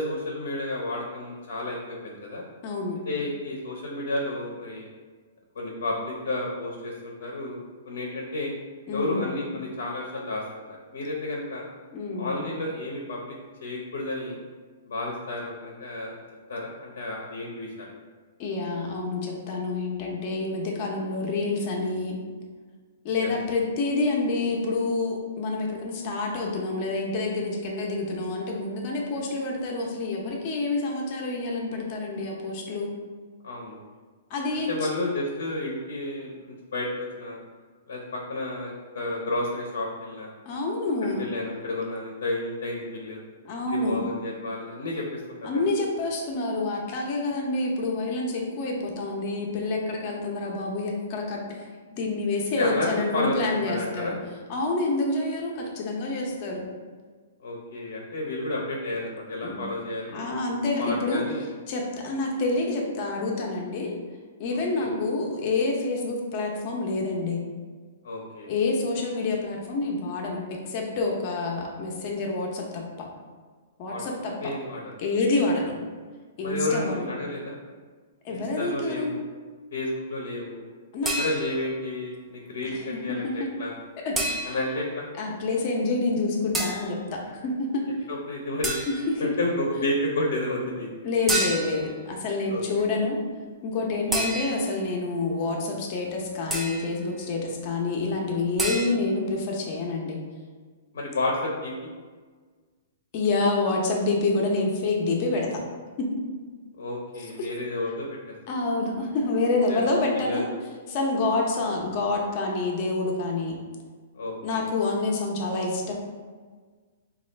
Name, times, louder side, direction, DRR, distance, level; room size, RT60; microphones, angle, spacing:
voice 1, 0.0-2.4 3.1-4.9 5.6-7.6 7.9-8.5 8.9-10.6 10.9-11.7 12.2-13.3 13.6-14.4 14.8-16.1 16.5-17.9 23.2-23.3 33.4-33.8 34.5-36.4 36.7-37.4 37.9-40.3 41.0-43.2 43.7-45.6 52.6-53.3 53.6-54.1 57.4-60.3 60.8-61.5 64.7-64.9 68.0-68.5 73.9-74.0 74.4-74.9 76.4-77.6 78.3-79.2 79.7-80.6 81.2-83.7 84.4-85.0 88.1-88.7 89.2-90.9 92.5-92.6 94.1-94.2 100.9-101.9 106.8-108.1 109.7-109.8 110.1-110.4 111.2-111.3 114.1-114.7, left 2 dB, 80° left, -1 dB, 0.7 m, -31 dB
voice 2, 2.6-3.0 8.9-9.3 11.9-12.3 18.4-22.2 23.0-32.9 34.3-34.7 40.5-41.3 43.4-44.1 45.4-51.7 52.0-54.2 54.5-56.6 59.4-59.6 60.1-61.2 61.7-63.9 64.4-67.4 68.5-73.1 73.8-74.3 75.0-75.7 76.4-77.1 78.2-79.2 80.9-81.1 82.6-83.3 84.0-84.6 85.2-87.9 88.9-89.2 89.8-89.9 91.0-93.2 93.6-100.2 103.1-105.5 106.0-106.2 107.4-107.5 108.5-110.5 110.9-113.6 114.4-115.9, left 3 dB, 35° left, -1 dB, 0.6 m, -27 dB
sound 1, 81.1-81.8 84.2-84.8 86.5-86.9 88.6-89.2 91.3-91.9 94.1-94.8 96.5-97.0 98.6-98.9, right 2 dB, 5° right, 0.3 m, -29 dB
3.8 x 2.4 x 3.2 m, 1.5 s
hypercardioid pair, 160°, 0 cm